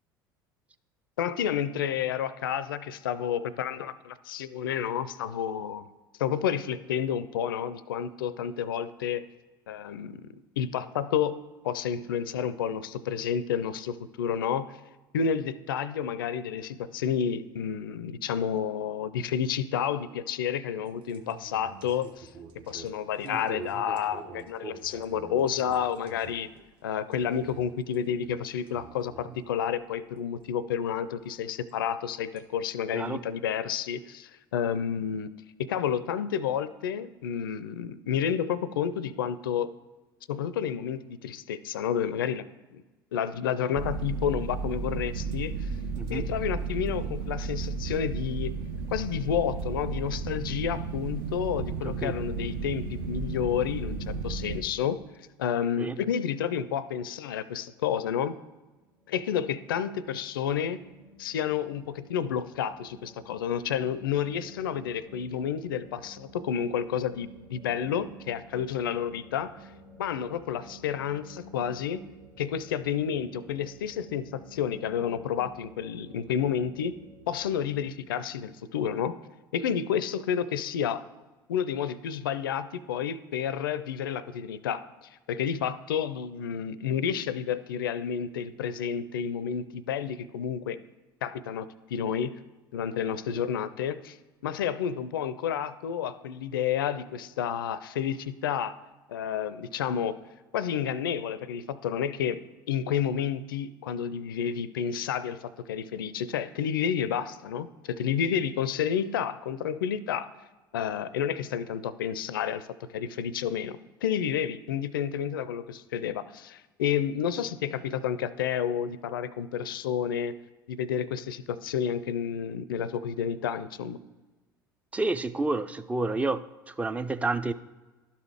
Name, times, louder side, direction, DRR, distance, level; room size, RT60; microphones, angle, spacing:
voice 1, 1.2-5.9 6.2-9.2 9.7-10.3 10.6-11.4 11.6-14.8 15.1-22.3 22.7-26.5 26.8-35.3 35.7-39.7 40.3-42.5 42.7-42.8 43.1-45.7 46.1-48.5 48.9-55.0 55.4-58.3 59.1-60.8 61.2-69.5 70.0-72.0 72.4-76.9 77.3-79.1 79.5-81.0 81.5-90.8 91.2-92.3 92.7-94.2 94.4-98.8 99.1-100.2 100.5-102.4 102.7-110.3 110.7-112.7 112.9-120.4 120.7-124.0, left 8 dB, 75° left, 16 dB, 0.4 m, -30 dB
sound 1, 20.9-26.6 26.9-28.0 28.2-29.4 30.4-30.5 31.7-31.8 32.4-32.5, right 5 dB, 45° right, 1.0 m, -45 dB
sound 2, 43.7-54.6, right 5 dB, 65° right, 0.8 m, -33 dB
voice 2, 46.0-46.3 51.8-52.2 55.8-56.0 124.9-127.5, right 2 dB, 10° right, 12 dB, 0.4 m, -30 dB
sound 3, 58.8-77.8, right 2 dB, 80° right, 1.3 m, -52 dB
11.5 x 4.2 x 4.7 m, 1.2 s
figure-of-eight pair, 65°, 12 cm